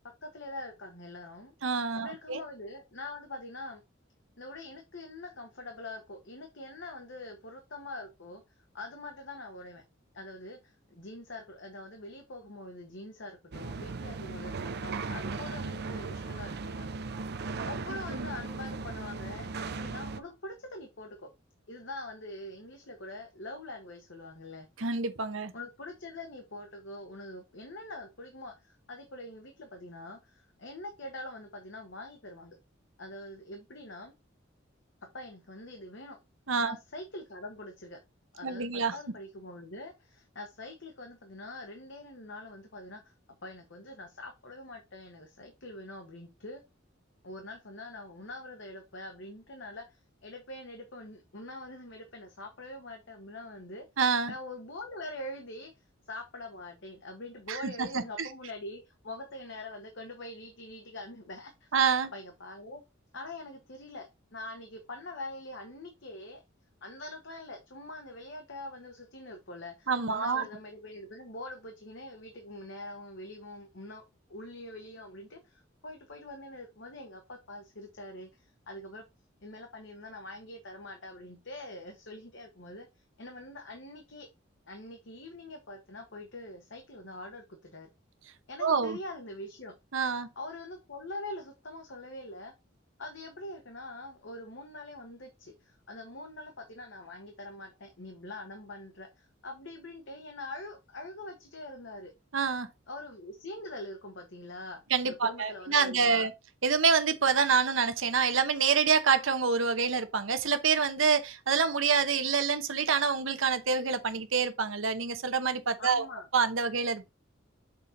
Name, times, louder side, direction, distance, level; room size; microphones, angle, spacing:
voice 1, 0.2-1.5 1.9-3.8 4.4-8.4 8.7-9.8 10.1-16.9 17.6-21.2 21.7-24.7 25.5-32.5 33.0-34.1 35.1-36.2 36.6-38.0 38.3-43.1 43.4-46.6 47.2-53.8 54.3-55.7 56.0-61.7 62.1-62.8 63.1-66.4 66.8-74.0 74.3-79.0 79.4-82.9 83.2-84.3 84.7-87.9 88.5-89.8 90.4-92.5 93.0-102.1 102.9-106.3 115.8-116.2, left 2 dB, 65° left, 1.3 m, -44 dB
voice 2, 1.6-2.4 17.9-18.3 24.8-25.5 36.5-36.7 38.4-39.0 54.0-54.3 57.5-58.3 61.7-62.1 69.9-70.4 88.6-89.0 89.9-90.3 102.3-102.7 104.9-106.3 106.6-116.0 116.3-117.1, right 5 dB, 75° right, 0.9 m, -27 dB
sound 1, 13.5-20.2, right 4 dB, 55° right, 0.6 m, -37 dB
6.9 x 4.3 x 3.8 m
head